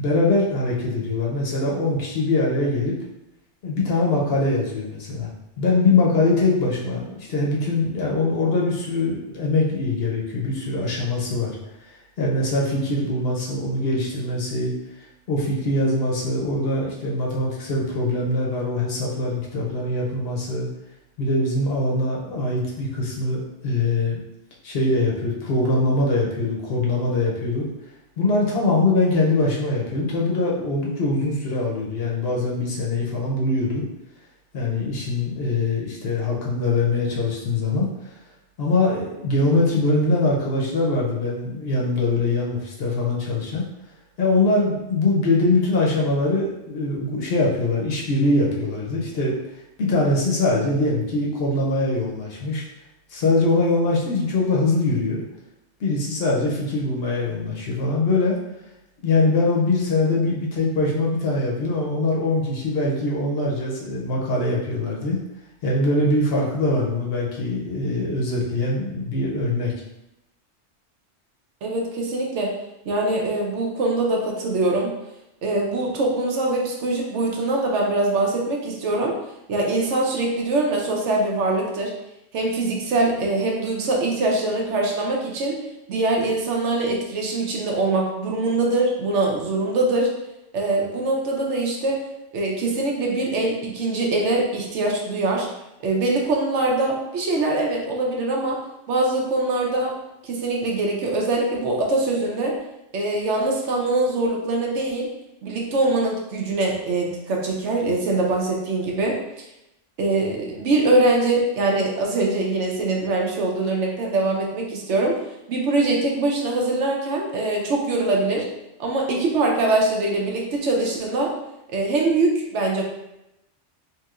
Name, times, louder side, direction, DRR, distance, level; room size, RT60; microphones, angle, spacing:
voice 1, 0.0-3.0 3.6-5.3 5.6-11.6 12.2-14.7 15.3-20.7 21.2-24.2 24.6-27.7 28.2-33.8 34.5-38.1 38.6-43.6 44.2-49.3 49.8-52.6 53.1-55.2 55.8-58.4 59.0-65.2 65.6-69.7, left 2 dB, 60° left, -3 dB, 0.8 m, -22 dB
voice 2, 71.6-72.5 72.9-74.9 75.4-79.2 79.5-81.9 82.3-85.6 85.9-90.1 90.5-92.0 92.3-95.5 95.8-98.6 98.9-99.9 100.2-102.6 102.9-105.1 105.4-109.2 110.0-115.2 115.5-118.5 118.8-121.3 121.7-122.9, right 2 dB, 75° right, 0 dB, 0.9 m, -23 dB
3.0 x 2.9 x 2.4 m, 0.87 s
omnidirectional pair, 1.3 m